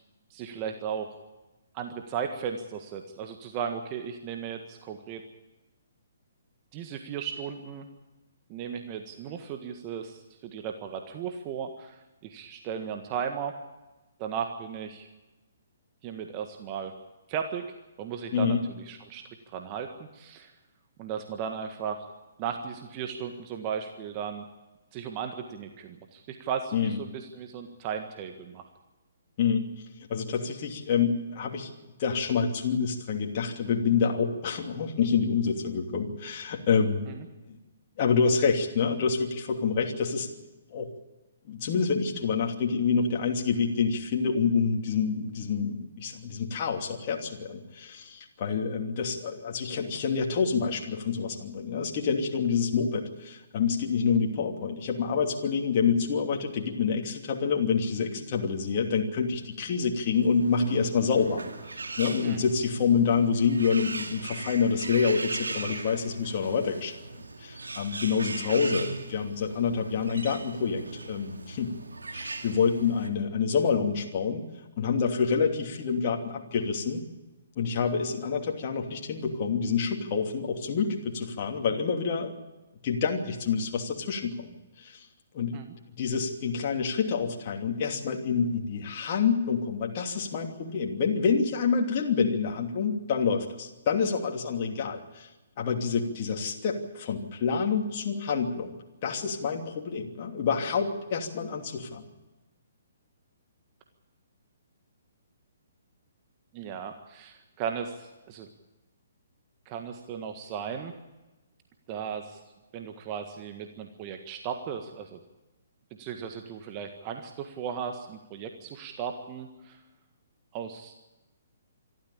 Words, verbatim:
sich vielleicht auch andere Zeitfenster setzt. Also zu sagen, okay, ich nehme jetzt konkret diese vier Stunden, nehme ich mir jetzt nur für, dieses, für die Reparatur vor. Ich stelle mir einen Timer, danach bin ich hiermit erstmal fertig. Man muss sich da mhm. natürlich schon strikt dran halten. Und dass man dann einfach nach diesen vier Stunden zum Beispiel dann sich um andere Dinge kümmert. Sich quasi mhm. so ein bisschen wie so ein Timetable macht. Mhm. Also tatsächlich ähm, habe ich da schon mal zumindest dran gedacht, aber bin da auch, auch nicht in die Umsetzung gekommen. Ähm, mhm. Aber du hast recht, ne? Du hast wirklich vollkommen recht. Das ist auch, zumindest wenn ich drüber nachdenke, irgendwie noch der einzige Weg, den ich finde, um, um diesem, diesem, ich sag mal, diesem Chaos auch Herr zu werden. Weil ähm, das, also ich kann, ich kann ja tausend Beispiele von sowas anbringen. Ja? Es geht ja nicht nur um dieses Moped, ähm, es geht nicht nur um die PowerPoint. Ich habe einen Arbeitskollegen, der mir zuarbeitet, der gibt mir eine Excel-Tabelle und wenn ich diese Excel-Tabelle sehe, dann könnte ich die Krise kriegen und mache die erstmal sauber. Ne? Und setze die Formeln da, wo sie hingehören und, und verfeinere das Layout et cetera, weil ich weiß, das muss ja auch noch weitergeschickt werden. Ähm, genauso zu Hause. Wir haben seit anderthalb Jahren ein Gartenprojekt. Ähm, wir wollten eine, eine Sommerlounge bauen und haben dafür relativ viel im Garten abgerissen. Und ich habe es in anderthalb Jahren noch nicht hinbekommen, diesen Schutthaufen auch zur Müllkippe zu fahren, weil immer wieder gedanklich zumindest was dazwischen kommt. Und mhm. dieses in kleine Schritte aufteilen und erstmal in, in die Handlung kommen, weil das ist mein Problem. Wenn, wenn ich einmal drin bin in der Handlung, dann läuft das. Dann ist auch alles andere egal. Aber diese, dieser Step von Planung zu Handlung, das ist mein Problem. Ne? Überhaupt erstmal anzufangen. Ja, kann es, also kann es denn auch sein, dass wenn du quasi mit einem Projekt startest, also beziehungsweise du vielleicht Angst davor hast, ein Projekt zu starten, aus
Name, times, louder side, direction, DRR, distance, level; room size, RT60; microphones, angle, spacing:
voice 1, 0.3-1.1 1.7-5.2 6.7-7.9 8.5-13.5 14.2-15.1 16.0-16.9 17.3-17.7 18.0-20.5 21.0-22.0 22.4-24.4 24.9-28.6 37.1-37.3 62.2-62.4 85.5-85.7 106.5-108.5 109.6-110.9 111.9-112.4 112.7-115.2 116.0-119.8 120.5-120.9, right 7 dB, 30° right, 5 dB, 1.6 m, -36 dB
voice 2, 29.4-29.7 30.1-31.7 32.0-37.0 37.5-37.6 38.0-40.3 40.7-40.9 41.4-61.4 62.0-66.9 67.4-71.7 72.1-74.4 74.8-77.0 77.6-82.3 82.8-85.0 85.3-85.6 86.0-95.3 95.6-98.7 99.0-102.0, left 6 dB, 40° left, 1 dB, 2.9 m, -27 dB
Bird, 60.1-73.1, right 3 dB, 75° right, 2.5 m, -38 dB
25.0 x 13.5 x 8.7 m, 1.1 s
figure-of-eight pair, 130°, 0 cm